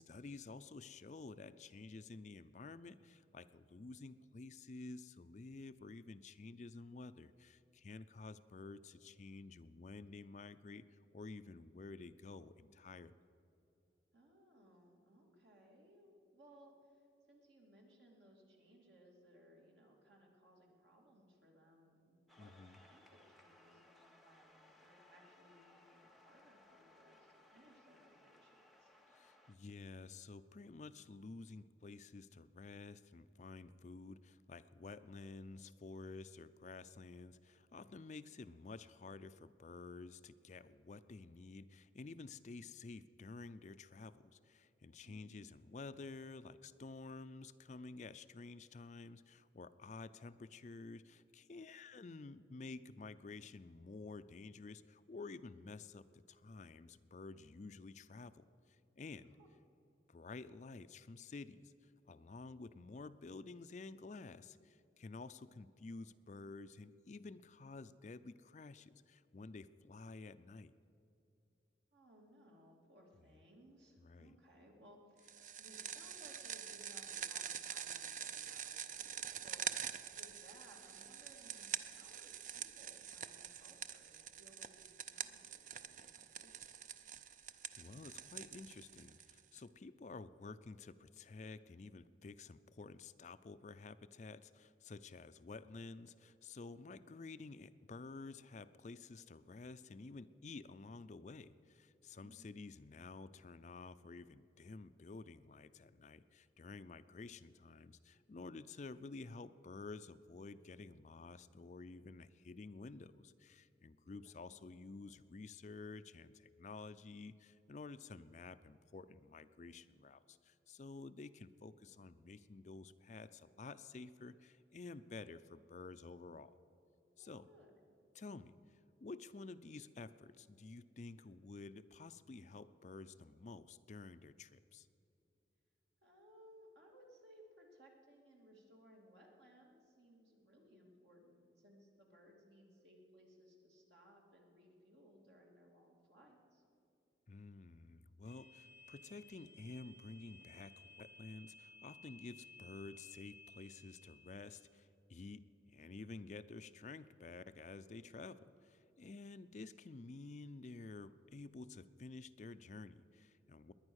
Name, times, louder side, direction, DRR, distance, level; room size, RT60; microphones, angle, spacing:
voice 1, 0.0-13.2 22.4-22.8 29.1-59.4 60.1-70.7 74.0-74.4 87.8-126.5 127.2-127.5 128.1-134.9 147.3-163.7, left 3 dB, 40° left, 13 dB, 0.4 m, -52 dB
voice 2, 14.1-28.9 45.0-45.5 59.4-59.5 71.9-79.7 80.1-86.7 102.2-102.6 114.1-114.5 127.2-127.7 136.0-146.6, equal, 75° right, 0 dB, 2.8 m, -64 dB
sound 1, 22.3-29.6, left 1 dB, ahead, 1.0 m, -65 dB
sound 2, 75.3-89.6, right 9 dB, 45° right, 0.5 m, -46 dB
sound 3, 148.3-154.6, left 3 dB, 60° left, 4.8 m, -59 dB
20.5 x 9.8 x 6.4 m, 2.7 s
head